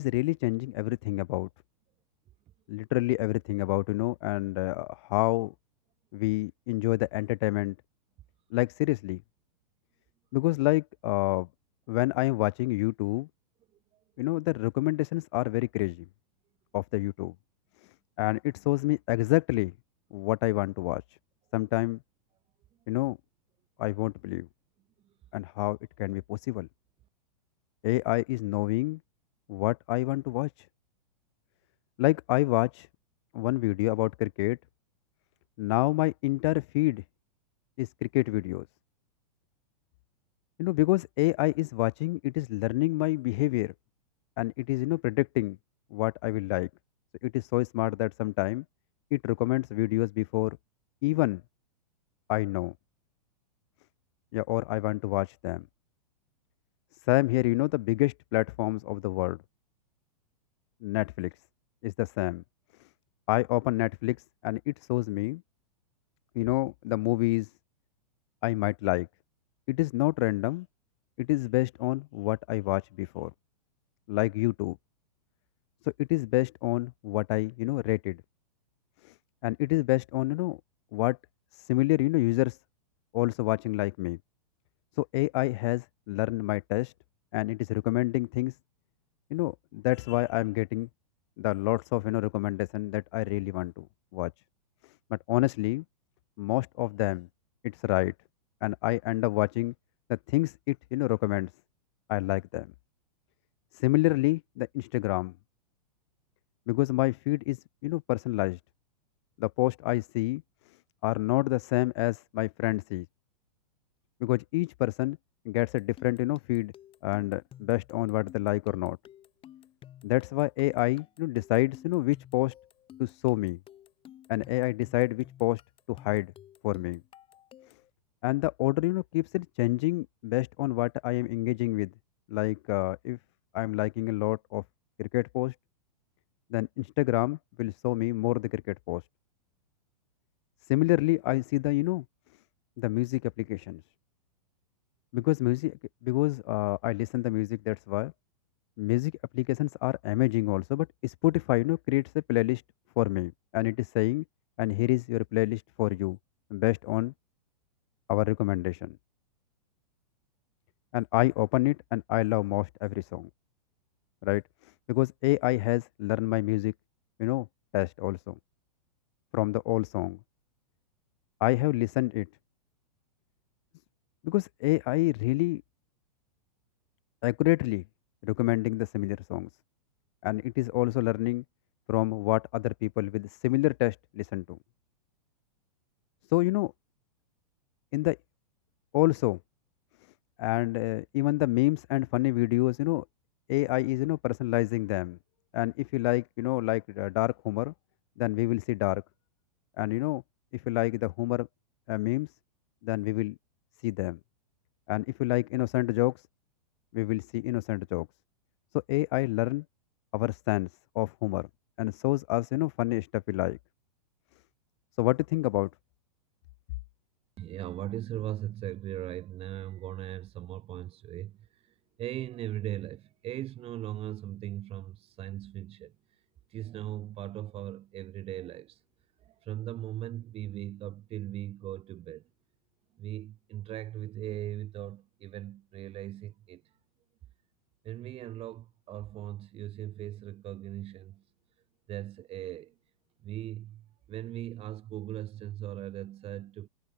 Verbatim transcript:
is really changing everything about, literally everything about, you know and uh, how we enjoy the entertainment, like seriously. Because like uh, when I am watching YouTube, you know the recommendations are very crazy of the YouTube, and it shows me exactly what I want to watch. Sometime, you know I won't believe and how it can be possible. AI is knowing what I want to watch. Like I watch one video about cricket. Now my entire feed is cricket videos. You know, because A I is watching, it is learning my behavior, and it is, you know, predicting what I will like. So it is so smart that sometime it recommends videos before even I know, yeah, or I want to watch them. Same here, you know, the biggest platforms of the world, Netflix, is the same. I open Netflix and it shows me, you know, the movies I might like. It is not random, it is based on what I watched before, like YouTube. So it is based on what I, you know, rated, and it is based on, you know, what similar, you know, users also watching like me. So A I has learned my taste and it is recommending things, you know, that's why I'm getting the lots of, you know, recommendation that I really want to watch. But honestly, most of them it's right, and I end up watching the things it, you know recommends. I like them. Similarly, the Instagram, because my feed is, you know personalized. The post I see are not the same as my friend see, because each person gets a different, you know feed, and based on what they like or not. That's why A I, you know, decides, you know which post to show me, and A I decide which post to hide for me. And the order, you know keeps it changing based on what I am engaging with. Like uh, if I'm liking a lot of cricket post, then Instagram will show me more the cricket post. Similarly, I see the, you know the music applications, because music because uh, I listen the music. That's why music applications are amazing also. But Spotify, you know creates a playlist for me, and it is saying, and here is your playlist for you, based on our recommendation. And I open it and I love most every song, right? Because AI has learned my music, you know taste also, from the old song I have listened it. Because AI really accurately recommending the similar songs, and it is also learning from what other people with similar taste listen to. So, you know in the also, and uh, even the memes and funny videos, you know AI is, you know personalizing them. And if you like, you know like uh, dark humor, then we will see dark. And, you know if you like the humor uh, memes, then we will see them. And if you like innocent jokes, we will see innocent jokes. So AI learn our sense of humor and shows us, you know funny stuff we like. So what do you think about? Yeah, what you said was exactly right. Now I'm gonna add some more points to it. A I in everyday life. A I is no longer something from science fiction. It is now part of our everyday lives. From the moment we wake up till we go to bed, we interact with A I without even realizing it. When we unlock our phones using face recognition, that's A I. We when we ask Google Assistant or Alexa to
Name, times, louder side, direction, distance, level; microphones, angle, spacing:
voice 1, 0.0-1.5 2.7-5.5 6.1-7.7 8.5-9.2 10.3-11.5 11.9-13.3 14.2-16.0 16.7-17.3 18.2-19.7 20.1-21.0 21.5-22.0 22.9-23.2 23.8-24.5 25.3-26.7 27.8-29.0 29.5-30.7 32.0-32.9 33.3-34.6 35.6-37.0 37.8-38.6 40.6-43.7 44.4-45.6 45.9-46.7 47.2-48.6 49.1-50.6 51.0-51.4 52.3-52.7 54.3-55.7 57.1-59.4 60.8-61.3 61.8-62.4 63.3-64.2 64.4-65.4 66.4-67.5 68.4-69.1 69.7-70.7 71.2-73.3 74.1-74.8 75.8-78.2 79.0-79.1 79.4-80.6 80.9-81.2 81.5-82.6 83.1-84.2 85.0-86.9 87.3-88.5 89.3-90.9 91.4-93.9 94.1-94.3 95.1-95.8 96.4-97.3 97.6-98.1 98.6-99.7 100.1-101.5 102.1-102.7 103.7-105.3 106.7-107.6 107.8-108.6 109.4-110.4 111.0-113.1 114.2-115.2 115.5-116.7 117.0-119.0 120.0-122.5 123.0-123.6 124.3-125.6 125.9-126.3 126.6-127.0 128.2-131.9 132.3-133.2 133.5-134.6 135.0-135.5 136.5-139.0 140.7-142.0 142.8-143.8 145.1-148.1 148.8-152.6 153.0-154.2 154.6-156.2 156.5-157.1 158.1-159.0 160.9-163.3 164.2-164.4 164.9-166.7 167.2-167.5 167.7-168.3 169.3-170.2 171.4-172.3 174.2-175.6 177.2-177.8 178.2-179.5 180.2-181.4 181.9-184.6 186.3-186.7 187.9-188.2 188.9-189.4 190.4-193.0 193.5-195.2 195.5-197.7 198.2-199.0 199.8-200.2 200.5-201.5 201.9-202.3 202.8-203.4 203.8-204.2 204.9-206.1 206.9-208.1 208.9-209.6 210.1-210.7 211.0-211.5 211.8-213.6 215.0-215.7, left 21 dB, 45° left, 0.5 m, -28 dB
sound 1, 115.6-127.9, left 11 dB, 25° left, 2.8 m, -53 dB
voice 2, 217.4-225.9 226.5-228.8 229.2-232.2 233.0-236.6 237.8-241.2 241.9-242.7 243.2-246.7, right 13 dB, 30° right, 2.2 m, -39 dB
figure-of-eight pair, 110°, 21 cm